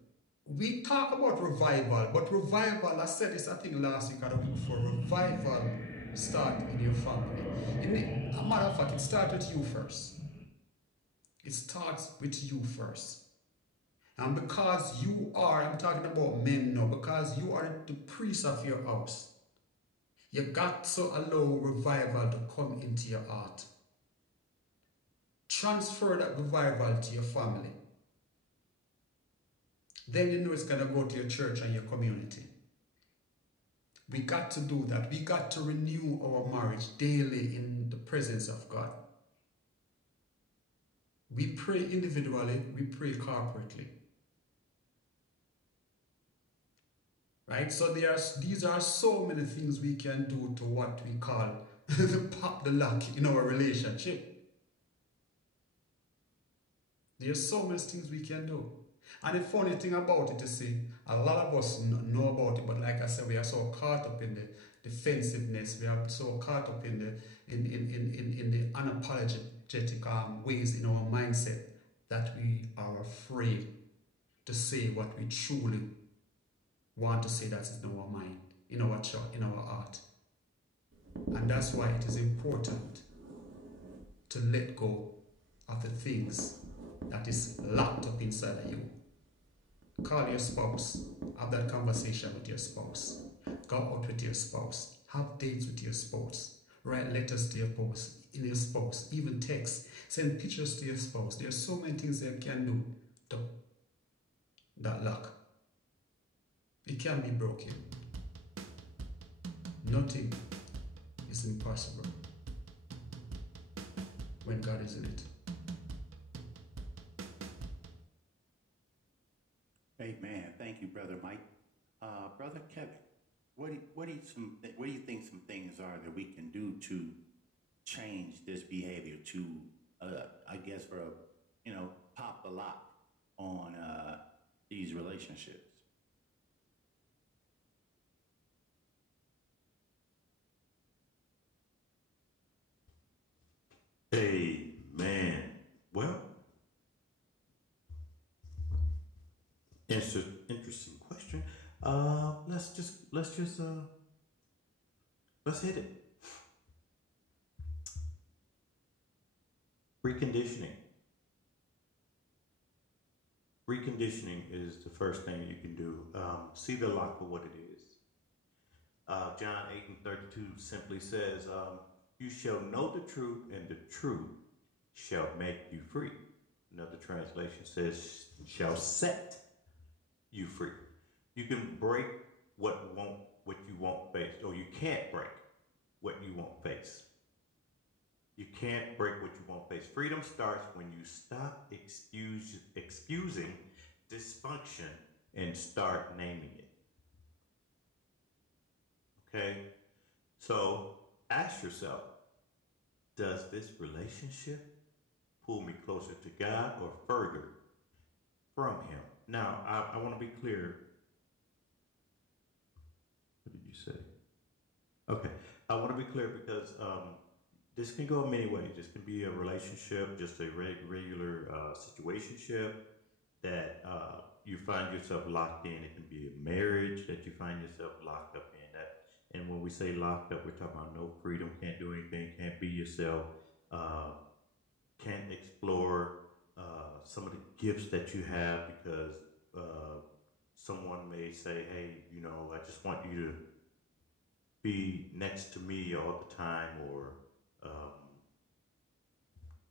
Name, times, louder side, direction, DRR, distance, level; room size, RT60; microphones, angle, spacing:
voice 1, 0.5-5.8 6.2-10.1 11.4-13.2 14.2-19.3 20.3-23.7 25.5-27.7 30.1-32.5 34.1-38.9 41.3-43.9 47.5-51.6 51.9-54.2 57.2-58.7 59.0-60.8 61.1-71.6 72.1-73.6 74.5-75.9 77.0-78.4 78.7-80.0 81.3-82.9 84.3-85.0 85.7-86.5 87.1-88.9 90.0-91.0 91.4-93.1 93.4-96.5 96.8-102.8 103.3-103.4 104.8-105.3 106.9-107.8 109.8-110.4 111.3-112.1 114.4-115.2, left 2 dB, 90° left, 6 dB, 0.8 m, -33 dB
sound 1, 4.2-10.4, left 1 dB, 10° left, 0.6 m, -38 dB
sound 2, 80.9-84.1 84.5-84.7 85.0-85.1 85.4-94.3, right 2 dB, 65° right, 1.0 m, -44 dB
sound 3, 107.7-118.0, right 3 dB, 80° right, 0.6 m, -45 dB
voice 2, 120.0-121.4 122.0-123.0 123.6-127.1 127.9-129.7 130.0-131.1 131.6-131.9 132.2-132.8 133.4-134.2 134.7-135.6, right 2 dB, 40° right, 6 dB, 0.5 m, -44 dB
voice 3, 144.1-145.6 145.9-146.2 148.7-148.9 149.9-153.9 155.5-155.8 156.2-156.4 160.0-160.7 163.7-167.8 169.1-171.8 172.2-174.3 174.9-176.1 176.7-179.4 180.3-180.7 181.4-182.1 182.6-183.1 183.5-185.3 186.0-187.0 188.4-192.6 192.9-195.0 195.3-196.6 199.3-199.6 200.4-200.8 201.3-202.0 203.2-204.6 205.5-207.5 208.6-210.7 213.6-214.0 215.1-217.2 217.8-222.7 223.4-228.2 228.5-228.9 229.3-233.2 233.7-234.1 235.0-236.1 236.6-239.2 239.5-240.0 240.6-243.3 244.6-247.1 247.6-248.2, left 3 dB, 65° left, 1 dB, 0.5 m, -38 dB
7.5 x 3.0 x 5.1 m, 0.80 s
head